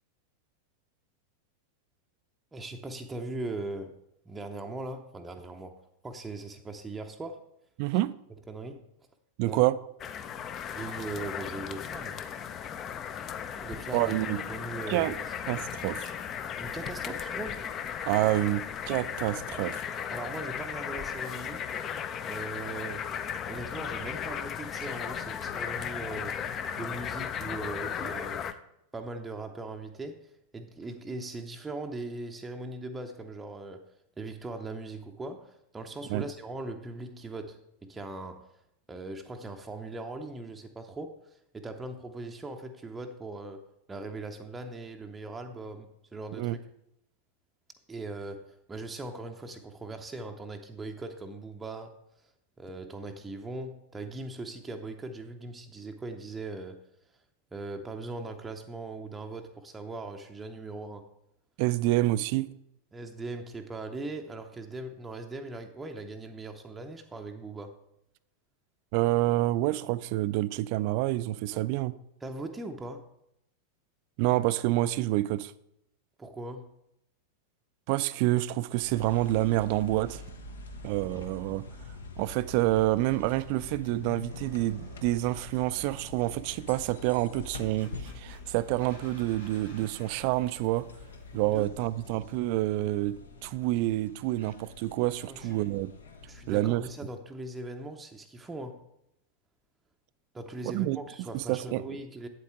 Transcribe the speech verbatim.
Eh, Je sais pas si t'as vu euh, dernièrement là, enfin dernièrement, je crois que c'est, ça s'est passé hier soir, Mhm. cette connerie. De Euh, quoi? il y a eu euh, bah, des, des flammes, des Oh, flammes une venues euh, de... catastrophe. Une catastrophe, tu trouves? Ah, une catastrophe. Alors moi j'ai pas regardé la cérémonie. Euh, honnêtement, j'ai même pas noté, tu sais, en gros c'est une cérémonie euh, de musique où euh, t'as pas mal de rappeurs invités. Et, et- et c'est différent des cérémonies de base, comme genre euh, les victoires de la musique ou quoi, dans le sens où là Ouais. c'est vraiment le public qui vote. Et qu'il y a un, euh, je crois qu'il y a un formulaire en ligne ou je sais pas trop. Et t'as plein de propositions, en fait tu votes pour euh, la révélation de l'année, le meilleur album, ce genre de Ouais. trucs. Et euh, bah, je sais, encore une fois, c'est controversé, hein. T'en as qui boycottent comme Booba, euh, t'en as qui y vont. T'as Gims aussi qui a boycott. J'ai vu Gims, il disait quoi? Il disait euh, euh, pas besoin d'un classement ou d'un vote pour savoir, euh, je suis déjà numéro un. S D M aussi. S D M qui est pas allé, alors qu'S D M, non, S D M, il a, ouais, il a gagné le meilleur son de l'année, je crois, avec Booba. Euh, ouais, je crois que c'est Dolce Camara, ils ont fait ça bien. T'as voté ou pas? Non, parce que moi aussi, je boycotte. Pourquoi? Parce que je trouve que c'est vraiment de la merde en boîte. Euh, en fait, euh, même rien que le fait de- d'inviter des, des influenceurs, je trouve, en fait, je sais pas, ça perd un peu de son, ça perd un peu de, de, de son charme, tu vois. Genre, euh, De- t'invites un peu euh, tout et tout et n'importe quoi, Moi, je surtout suis, euh, je suis la d'accord, mais meuf. ça, dans tous les événements, c'est ce qu'ils font, hein. Dans tous les Ouais, mais événements, je que ce trouve soit que ça, Fashion on- Week,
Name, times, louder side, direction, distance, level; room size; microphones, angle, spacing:
voice 1, 2.5-3.9 4.3-5.7 6.0-7.4 8.5-8.8 9.5-9.6 10.7-12.2 13.5-14.1 14.5-15.1 16.6-17.6 20.1-21.6 22.2-23.1 23.4-26.4 26.7-28.4 28.9-33.8 34.2-38.5 38.9-43.6 43.9-46.6 47.9-52.0 52.6-56.8 57.5-61.1 62.9-67.8 71.5-71.6 72.2-73.1 76.2-76.7 91.3-91.9 95.3-95.5 96.3-98.8 100.3-102.3, right 2 dB, 10° right, 0.6 m, -40 dB
voice 2, 7.8-8.1 9.4-9.8 13.9-14.4 14.9-15.1 15.5-16.1 18.1-19.8 36.1-36.2 46.4-46.6 61.6-62.5 68.9-71.9 74.2-75.5 77.9-80.2 80.8-81.6 82.2-90.8 91.3-93.2 93.4-95.9 96.5-96.8 100.6-101.0 101.3-101.8, right 17 dB, 45° right, 0.3 m, -28 dB
sound 1, 10.0-28.5, left 8 dB, 30° left, 0.5 m, -36 dB
sound 2, 78.7-97.1, left 3 dB, 70° left, 0.9 m, -46 dB
sound 3, 84.3-92.3, equal, 90° left, 3.5 m, -53 dB
8.4 x 7.8 x 3.5 m
figure-of-eight pair, 90°, 0 cm